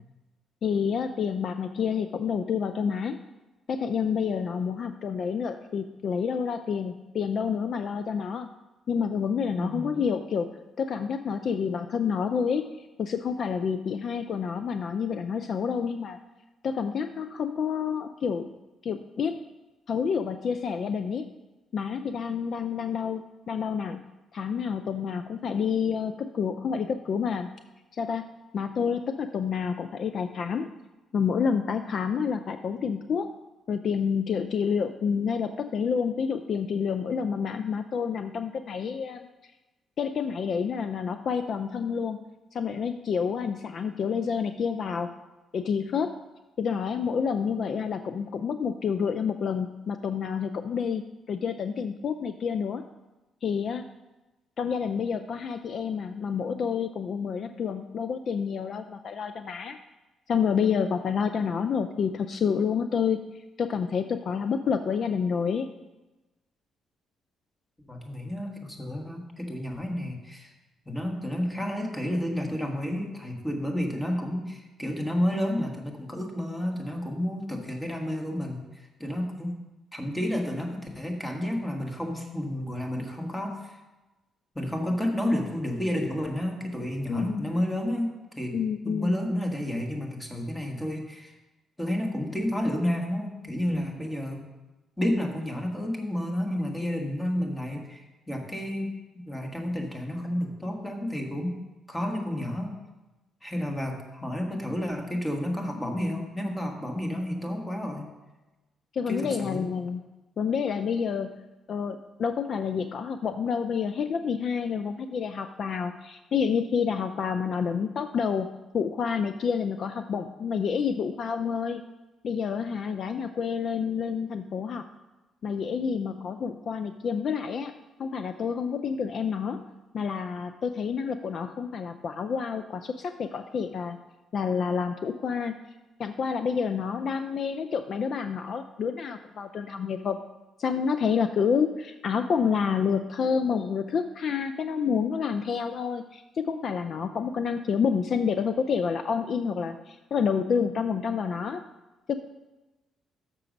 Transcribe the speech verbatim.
Thì á, tiền bạc này kia thì cũng đầu tư vào cho má. Cái tự nhiên bây giờ nó muốn học trường đấy nữa thì lấy đâu ra tiền, tiền đâu nữa mà lo cho nó. Nhưng mà cái vấn đề là nó không có hiểu, kiểu tôi cảm giác nó chỉ vì bản thân nó thôi ý. Thực sự không phải là vì chị hai của nó mà nói như vậy là nói xấu đâu, nhưng mà tôi cảm giác nó không có kiểu kiểu biết thấu hiểu và chia sẻ với gia đình ý. Má thì đang đang đang đau đang đau nặng, tháng nào tuần nào cũng phải đi ờ, cấp cứu, không phải đi cấp cứu mà sao ta, má tôi tức là tuần nào cũng phải đi tái khám, mà mỗi lần tái khám á là phải tốn tiền thuốc, rồi tiền trị, trị liệu ngay lập tức đấy luôn. Ví dụ tiền trị liệu mỗi lần mà má má tôi nằm trong cái máy ờ, cái cái máy đấy nó là, là nó quay toàn thân luôn, xong rồi nó chiếu ánh sáng, chiếu laser này kia vào để trị khớp. Thì tôi nói mỗi lần như vậy á là cũng cũng mất một triệu rưỡi cho một lần, mà tuần nào thì cũng đi, rồi chưa tính tiền thuốc này kia nữa. Thì á, trong gia đình bây giờ có hai chị em mà mà mỗi tôi cùng cũng mới ra trường, đâu có tiền nhiều đâu mà phải lo cho má, xong rồi bây giờ còn phải lo cho nó nữa, thì thật sự luôn á, tôi tôi cảm thấy tôi quá là bất lực với gia đình rồi ấy. Và tôi nghĩ á, thật sự á, cái tụi nhỏ này tụi nó tụi nó khá là ích kỷ, là tôi, là tôi đồng ý thầy, vì bởi vì tụi nó cũng kiểu tụi nó mới lớn mà tụi nó cũng có ước mơ á, tụi nó cũng muốn thực hiện cái đam mê của mình. Tụi nó cũng thậm chí là tụi nó có thể cảm giác là mình không, mình gọi là mình không có mình không có kết nối được được với gia đình của mình á. Cái tụi nhỏ Ừ. nó mới lớn á, thì Ừ. lúc mới lớn nó là như vậy, nhưng mà thực sự cái này tôi tôi thấy nó cũng tiến thoái lưỡng nan á. Kiểu như là bây giờ biết là con nhỏ nó có ước cái mơ đó, nhưng mà cái gia đình nó mình lại gặp cái lại trong cái tình trạng nó không được tốt lắm, thì cũng khó cho con nhỏ. Hay là và hỏi nó thử là cái trường nó có học bổng gì không, nếu mà có học bổng gì đó thì tốt quá rồi. cái Chứ vấn thật đề sự là vấn đề là bây giờ ờ, đâu có phải là chỉ có học bổng đâu, bây giờ hết lớp mười hai rồi còn phải thi đại học vào. Ví dụ như thi đại học vào mà nó đứng top đầu phụ khoa này kia thì nó có học bổng, mà dễ gì phụ khoa ông ơi. Bây giờ hả, gái nhà quê lên lên thành phố học mà dễ gì mà có phụ khoa này kia. Với lại á, không phải là tôi không có tin tưởng em nó, mà là tôi thấy năng lực của nó không phải là quá wow, quá xuất sắc để có thể là là là làm thủ khoa. Chẳng qua là bây giờ nó đam mê, nó chụp mấy đứa bạn nó đứa nào cũng vào trường đại học nghệ thuật, xong nó thấy là cứ áo quần là lượt thơ mộng rồi thước tha, cái nó muốn nó làm theo thôi, chứ không phải là nó có một cái năng khiếu bẩm sinh để có thể có thể gọi là on in, hoặc là tức là đầu tư một trăm phần trăm vào nó.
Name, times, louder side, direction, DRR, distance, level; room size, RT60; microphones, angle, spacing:
voice 1, 0.6-3.2 3.7-8.5 8.9-10.5 10.8-16.2 16.6-18.5 18.8-19.4 19.9-21.3 21.7-24.0 24.3-27.5 27.9-28.2 28.5-30.7 31.1-33.3 33.7-39.3 40.0-42.2 42.5-45.1 45.5-46.2 46.6-51.0 51.3-52.8 53.4-53.8 54.6-59.8 60.3-63.2 63.6-65.7 87.1-87.5 88.5-89.2 108.9-110.0 110.4-121.8 122.2-124.8 125.4-127.7 128.0-129.6 129.9-134.0 134.3-135.5 136.0-140.2 140.6-151.6 152.1-152.2, left 6 dB, 55° left, 9 dB, 0.4 m, -28 dB
voice 2, 9.6-9.9 67.8-70.5 70.8-79.6 79.9-83.8 84.5-88.6 88.8-91.3 91.8-94.4 95.0-101.6 101.9-102.7 103.4-108.1 109.1-109.7, left 1 dB, 10° left, 2 dB, 1.4 m, -31 dB
6.7 x 6.1 x 5.2 m, 1.1 s
cardioid pair, 90°, 0 cm